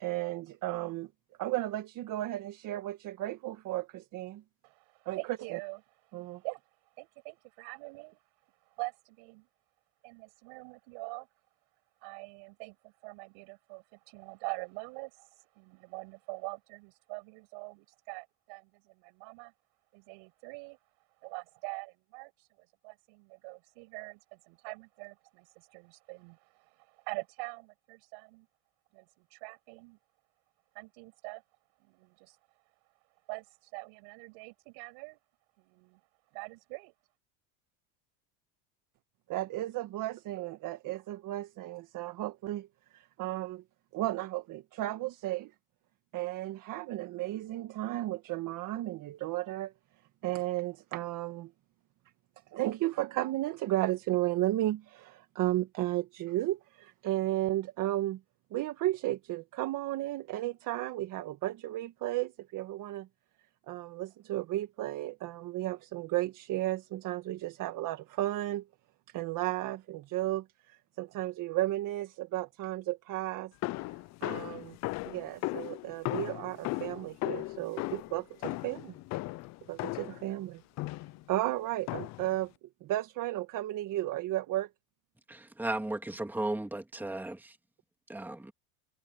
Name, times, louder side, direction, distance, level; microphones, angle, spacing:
voice 1, 0.0-1.1 1.4-4.4 5.0-5.2 5.5-5.6 6.1-6.4 39.3-42.7 42.9-43.6 43.9-45.5 46.1-49.7 50.2-51.5 52.5-58.2 58.5-63.1 63.7-68.7 69.1-73.5 74.2-74.8 75.0-78.9 79.7-80.6 81.3-82.5 82.8-84.7, right 15 dB, 45° right, 1.6 m, -34 dB
voice 2, 4.6-5.8 6.2-6.6 7.0-8.2 8.8-9.5 10.0-11.3 12.0-15.3 15.5-19.5 19.9-20.8 21.2-22.3 22.6-28.5 28.9-30.0 30.7-31.4 31.8-32.4 33.3-35.2 35.6-36.0 36.3-36.9, right 36 dB, 65° right, 7.6 m, -44 dB
sound 1, 73.6-80.3 80.8-81.2 81.9-82.4, left 19 dB, 40° left, 0.5 m, -37 dB
voice 3, 85.3-87.6 88.1-88.5, right 2 dB, 5° right, 2.5 m, -35 dB
supercardioid pair, 135°, 45 cm